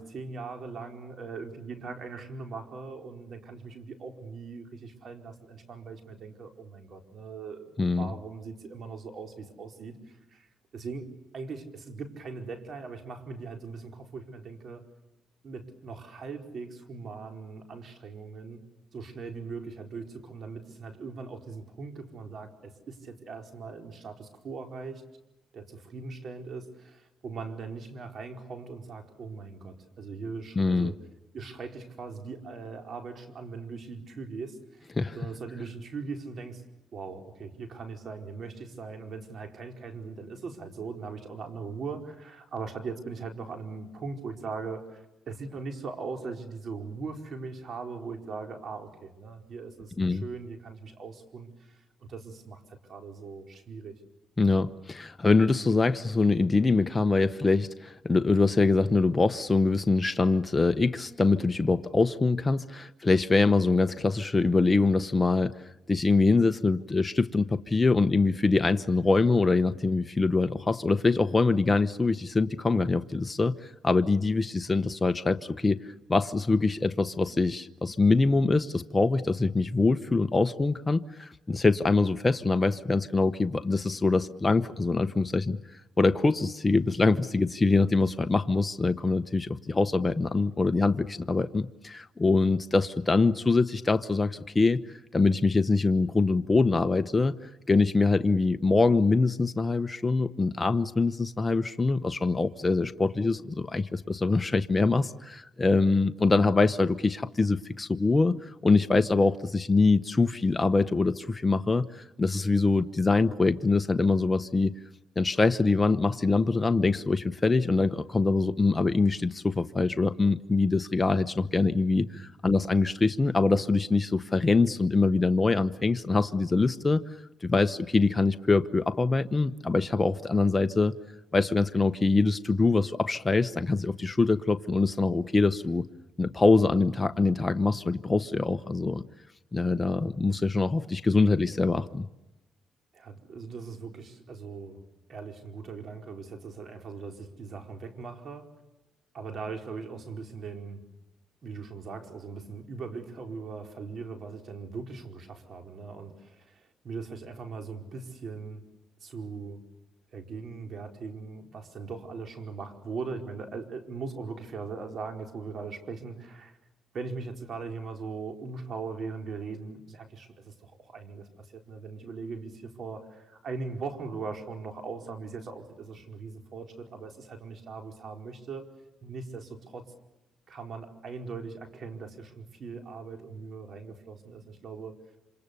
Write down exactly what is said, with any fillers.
zehn Jahre lang, äh, irgendwie jeden Tag eine Stunde mache und dann kann ich mich irgendwie auch nie richtig fallen lassen, entspannen, weil ich mir denke: „Oh mein Gott, ne, Mhm. warum sieht's immer noch so aus, wie's aussieht?“ Deswegen eigentlich es gibt keine Deadline, aber ich mache mir die halt so 'n bisschen im Kopf, wo ich mir denke, mit noch halbwegs humanen Anstrengungen so schnell wie möglich halt durchzukommen, damit es halt irgendwann auch diesen Punkt gibt, wo man sagt: „Es ist jetzt erst mal 'n Status quo erreicht, der zufriedenstellend ist“, wo man dann nicht mehr reinkommt und sagt: „Oh mein Gott, also hier sch also Mhm. hier schreit dich quasi die, äh, Arbeit schon an, wenn du durch die Tür gehst.“ Sondern dass du halt durch die Tür gehst und denkst: „Wow, okay, hier kann ich sein, hier möchte ich sein.“ Und wenn's dann halt Kleinigkeiten sind, dann ist es halt so, dann habe ich auch 'ne andere Ruhe. Aber Stand jetzt bin ich halt noch an 'nem Punkt, wo ich sage: „Es sieht noch nicht so aus, dass ich diese Ruhe für mich habe, wo ich sage: ‚Ah, okay, ne, hier ist es Mhm. schön, hier kann ich mich ausruhen.‘“ Und das ist macht's halt grade so schwierig. Ja. Aber wenn du das so sagst, ist so 'ne Idee, die mir kam, war ja vielleicht du du hast ja gesagt, ne, du brauchst so 'n gewissen Stand, äh, X, damit du dich überhaupt ausruhen kannst. Vielleicht wäre ja mal so 'n ganz klassische Überlegung, dass du mal dich irgendwie hinsetzt mit, äh, Stift und Papier und irgendwie für die einzelnen Räume oder je nachdem, wie viele du halt auch hast oder vielleicht auch Räume, die gar nicht so wichtig sind, die kommen gar nicht auf die Liste. Aber die, die wichtig sind, dass du halt schreibst: „Okay, was ist wirklich etwas, was ich was Minimum ist, das brauche ich, dass ich mich wohlfühle und ausruhen kann?“ Und das hältst du einmal so fest und dann weißt du ganz genau: „Okay, wa das ist so das lang also in Anführungszeichen oder kurzes Ziel bis langfristige Ziel“, je nachdem, was du halt machen musst, äh, kommt natürlich auf die Hausarbeiten an oder die handwerklichen Arbeiten. Und dass du dann zusätzlich dazu sagst: „Okay, damit ich mich jetzt nicht in Grund und Boden arbeite, gönne ich mir halt irgendwie morgen mindestens 'ne halbe Stunde und abends mindestens 'ne halbe Stunde“, was schon auch sehr, sehr sportlich ist. Also eigentlich wär's besser, wenn du wahrscheinlich mehr machst. Ähm, und dann ha weißt du halt: „Okay, ich habe diese fixe Ruhe und ich weiß aber auch, dass ich nie zu viel arbeite oder zu viel mache.“ Und das ist wie so Designprojekte, ne? Das ist halt immer so was wie, dann streichst du die Wand, machst die Lampe dran, denkst du: „Oh, ich bin fertig“, und dann ko kommt aber so: „Hm, aber irgendwie steht das Sofa falsch“ oder: „Hm, irgendwie das Regal hätte ich noch gerne irgendwie anders angestrichen.“ Aber dass du dich nicht so verrennst und immer wieder neu anfängst, dann hast du diese Liste. Du weißt: „Okay, die kann ich peu à peu abarbeiten“, aber ich habe auf der anderen Seite weißt du ganz genau: „Okay, jedes To-do, was du abstreichst, dann kannst du dir auf die Schulter klopfen und ist dann auch okay, dass du 'ne Pause an dem Tag an den Tagen machst“, weil die brauchst du ja auch. Also, ne, da musst du ja schon auch auf dich gesundheitlich selber achten. Ja, also das ist wirklich also ehrlich 'n guter Gedanke. Bis jetzt ist halt einfach so, dass ich die Sachen wegmache, aber dadurch, glaube ich, auch so 'n bisschen den wie du schon sagst, auch so 'n bisschen Überblick darüber verliere, was ich denn wirklich schon geschafft habe, ne? Und mir das vielleicht einfach mal so 'n bisschen zu vergegenwärtigen, was denn doch alles schon gemacht wurde. Ich meine, äh, äh, muss auch wirklich fair sa sagen, jetzt wo wir grade sprechen, wenn ich mich jetzt grade hier mal so umschaue, während wir reden, merke ich schon, es ist doch auch einiges passiert, ne? Wenn ich überlege, wie's hier vor einigen Wochen sogar schon noch aussah und wie's jetzt aussieht, ist es schon 'n Riesenfortschritt, aber es ist halt noch nicht da, wo ich's haben möchte. Nichtsdestotrotz kann man eindeutig erkennen, dass hier schon viel Arbeit und Mühe reingeflossen ist. Und ich glaube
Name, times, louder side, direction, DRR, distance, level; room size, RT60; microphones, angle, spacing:
voice 1, 0.0-7.7 8.0-10.5 10.7-14.8 15.4-18.6 18.9-25.0 25.5-31.0 31.3-34.8 35.1-36.6 36.9-54.0 122.0-122.3 142.9-144.8 145.1-148.5 149.1-150.8 151.4-158.7 159.0-159.6 160.1-166.6 166.9-178.7 179.0-179.9 180.5-185.0, right 4 dB, 55° right, 4 dB, 4.6 m, -40 dB
voice 2, 7.8-8.1 30.6-30.9 35.0-35.2 50.0-50.2 54.4-65.6 65.9-75.8 76.1-85.6 86.0-97.4 97.7-108.4 108.6-114.7 115.2-127.0 127.4-131.0 131.3-135.8 136.2-139.0 139.5-142.1, left 3 dB, 20° left, 9 dB, 1.0 m, -24 dB
27.0 x 27.0 x 6.9 m, 0.95 s
cardioid pair, 90°, 0 cm